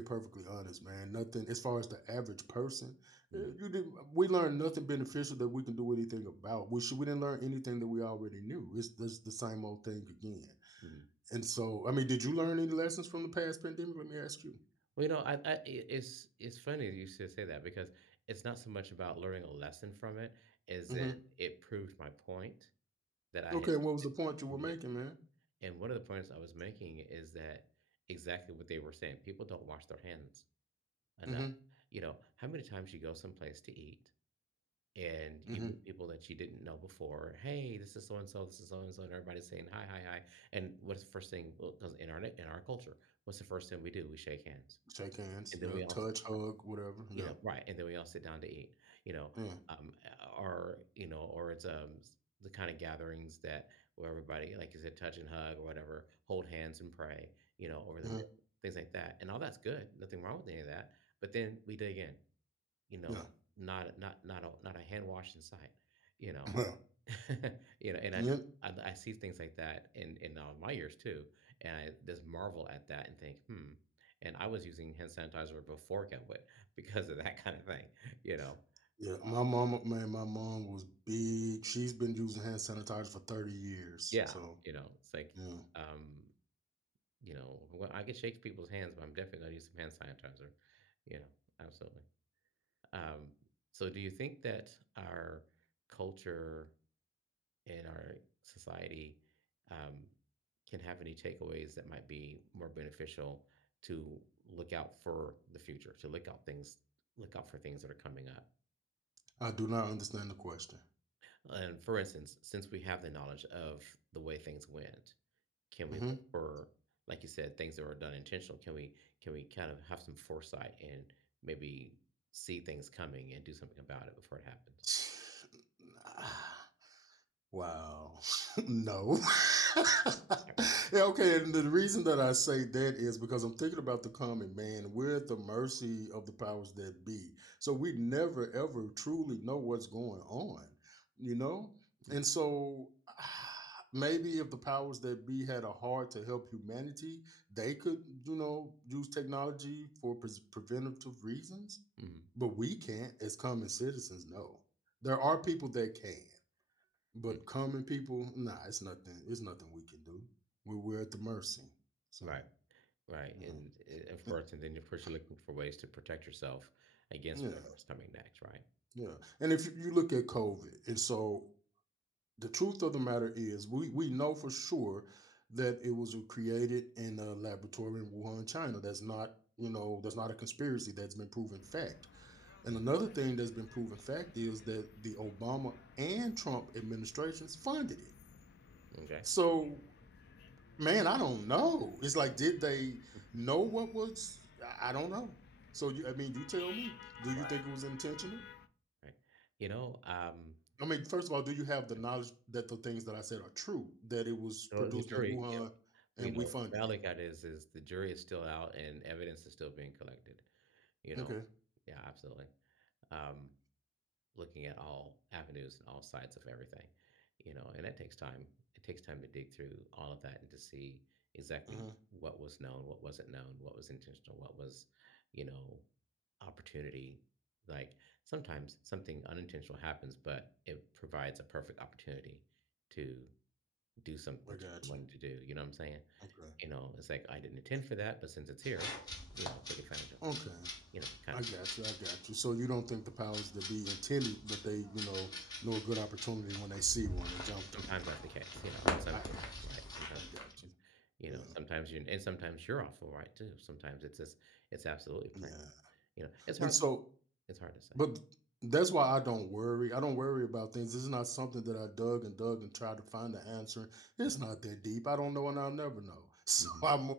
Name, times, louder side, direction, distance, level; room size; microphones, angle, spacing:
voice 1, 0.0-10.9 11.3-14.6 20.9-21.1 23.5-25.2 31.3-31.5 35.5-35.7 44.9-47.3 49.4-49.6 58.0-58.2 63.1-63.3 66.5-66.7 68.2-68.4 79.0-84.1 85.4-85.6 109.4-110.8 115.9-116.2 124.8-127.1 127.5-141.7 142.1-151.8 152.4-154.6 155.0-156.2 157.1-160.3 160.7-161.7 162.2-162.3 163.4-163.6 167.3-167.6 169.0-171.4 172.4-179.3 179.6-188.1 189.2-189.8 190.8-195.3 195.7-198.4 200.8-205.7 206.2-206.7 211.1-211.4 221.7-221.9 234.5-235.0 236.4-236.5 240.2-240.7 241.3-247.9 249.1-249.2 250.1-250.7 251.3-251.5 255.4-255.7 256.6-257.0 257.9-258.2 258.6-267.1, right 3 dB, 20° right, 0.4 m, -38 dB
voice 2, 15.0-22.7 23.3-23.7 24.5-24.8 25.6-27.6 28.1-30.3 31.2-31.5 31.9-33.9 35.0-42.9 43.3-44.6 45.5-46.0 47.1-52.1 52.4-56.0 56.3-57.3 57.6-58.3 58.6-60.9 61.2-62.2 62.9-63.2 63.6-65.7 66.2-66.5 67.1-68.3 68.6-73.8 74.0-78.6 79.2-79.4 84.1-85.3 85.7-86.2 87.2-91.3 91.6-92.0 92.9-93.3 93.7-95.4 95.9-96.7 97.7-98.2 98.4-99.1 99.7-100.1 100.7-103.4 103.8-106.7 107.2-108.4 111.2-115.0 115.7-116.0 116.3-116.7 117.1-121.0 121.4-121.9 122.3-124.6 130.6-130.7 142.1-142.2 152.0-152.2 157.3-157.4 162.2-162.4 162.7-168.6 182.7-182.8 188.9-189.3 197.3-197.5 199.0-200.5 204.7-205.7 205.9-210.4 210.7-211.3 211.9-212.5 213.1-213.5 214.4-216.9 217.1-218.5 218.8-221.0 221.3-221.9 222.1-225.8 226.4-227.2 227.7-232.4 232.9-233.3 234.1-236.3 236.6-238.9 239.3-240.2 240.9-241.4 247.7-249.3 249.6-250.2 250.6-255.5 256.2-256.7 257.5-257.9 266.6-266.8, right 6 dB, 85° right, 0.4 m, -45 dB
sound 1, 181.6-198.7, left 7 dB, 60° left, 0.4 m, -55 dB
sound 2, 238.6-250.5, left 1 dB, 20° left, 0.9 m, -44 dB
6.5 x 3.0 x 5.4 m
head